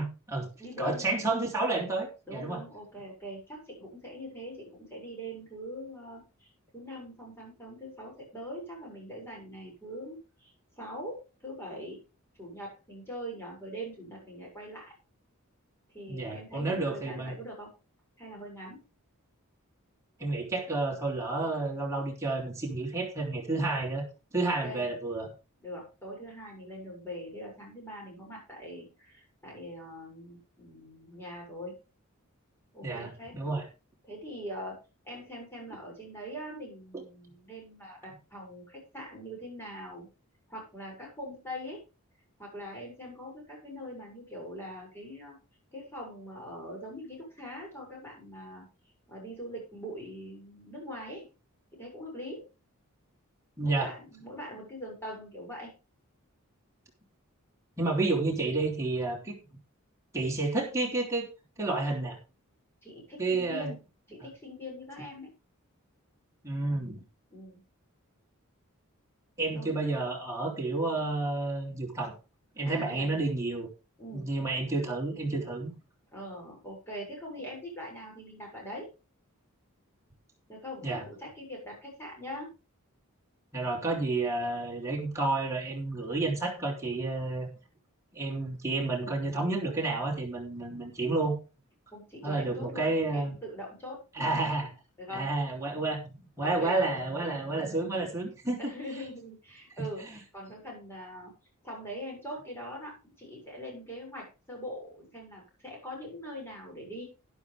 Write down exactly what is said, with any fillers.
Ừ, cỡ sáng sớm thứ sáu là em tới. Đúng, dạ đúng rồi. Ok ok, chắc chị cũng sẽ như thế, chị cũng sẽ đi đêm thứ uh, thứ năm, xong sáng sớm thứ sáu sẽ tới. Chắc là mình sẽ dành ngày thứ sáu, thứ bảy, chủ nhật mình chơi nhỉ, rồi đêm chủ nhật mình lại quay lại. Thì dạ. Em còn nếu được thì mình có được không? Hay là hơi ngắn? Em nghĩ chắc uh, thôi lỡ lâu lâu đi chơi mình xin nghỉ phép thêm ngày thứ hai nữa. Thứ hai mình về là vừa. Được, tối thứ hai mình lên đường về, thế là sáng thứ ba mình có mặt tại tại uh, nhà rồi. Okay, dạ phép. Đúng rồi. Thế thì uh, em xem xem là ở trên đấy uh, mình nên mà đặt phòng khách sạn như thế nào, hoặc là các homestay ấy, hoặc là em xem có các cái nơi mà như kiểu là cái cái phòng ở giống như ký túc xá cho các bạn mà uh, đi du lịch bụi nước ngoài ấy, thì thấy cũng hợp lý. Mỗi, dạ. bạn, mỗi bạn một cái giường tầng kiểu vậy. Nhưng mà ví dụ như chị đi thì cái chị sẽ thích cái cái cái cái loại hình nào? Chị thích cái, sinh viên, chị thích sinh viên như các chị... em ấy. Ừ. Ừ. Em ừ. chưa bao giờ ở kiểu uh, dược thần. Em thấy à, bạn em nó đi nhiều, ừ. nhưng mà em chưa thử, em chưa thử. Ờ, ok, thế không thì em thích loại nào thì mình đặt loại đấy. Được không? Dạ. Phụ trách cái việc đặt khách sạn nhá. Rồi có gì uh, để em coi rồi em gửi danh sách coi chị uh, em chị em mình coi như thống nhất được cái nào thì mình mình, mình chuyển luôn. Không, chị đó là được một cái uh... tự động chốt. À, được không? À quá quá quá quá là quá là quá là sướng quá là sướng. Ừ, còn cái phần uh, trong đấy em chốt cái đó đó, chị sẽ lên kế hoạch sơ bộ xem là sẽ có những nơi nào để đi.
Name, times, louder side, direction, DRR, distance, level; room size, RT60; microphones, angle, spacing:
voice 1, 0.0-0.5 0.8-2.6 16.1-17.4 20.2-24.1 24.3-25.3 32.8-33.7 53.6-53.9 57.8-59.3 60.1-61.3 61.6-62.2 63.2-63.7 66.4-67.0 69.4-72.1 72.6-73.7 74.1-75.7 80.8-81.0 83.5-87.5 88.1-91.3 92.2-93.4 94.2-94.7 95.1-98.7 100.0-100.2, right 2 dB, 15° right, -2 dB, 3.5 m, -30 dB
voice 2, 0.6-1.1 2.3-11.1 11.4-12.0 12.4-14.9 15.9-17.7 18.2-18.8 24.6-24.8 25.6-31.8 32.7-33.3 34.0-34.8 35.0-40.1 40.5-41.8 42.4-45.4 45.7-48.7 49.1-51.3 51.7-52.4 53.6-55.7 62.8-63.8 64.1-65.3 67.3-67.6 69.5-69.8 72.6-73.1 74.0-74.3 76.1-78.9 80.5-82.5 91.9-94.0 95.0-95.3 96.4-96.8 98.6-100.0 100.3-101.3 101.6-107.0, equal, 10° left, -2 dB, 6.9 m, -42 dB
12.0 x 10.5 x 3.6 m, 0.30 s
head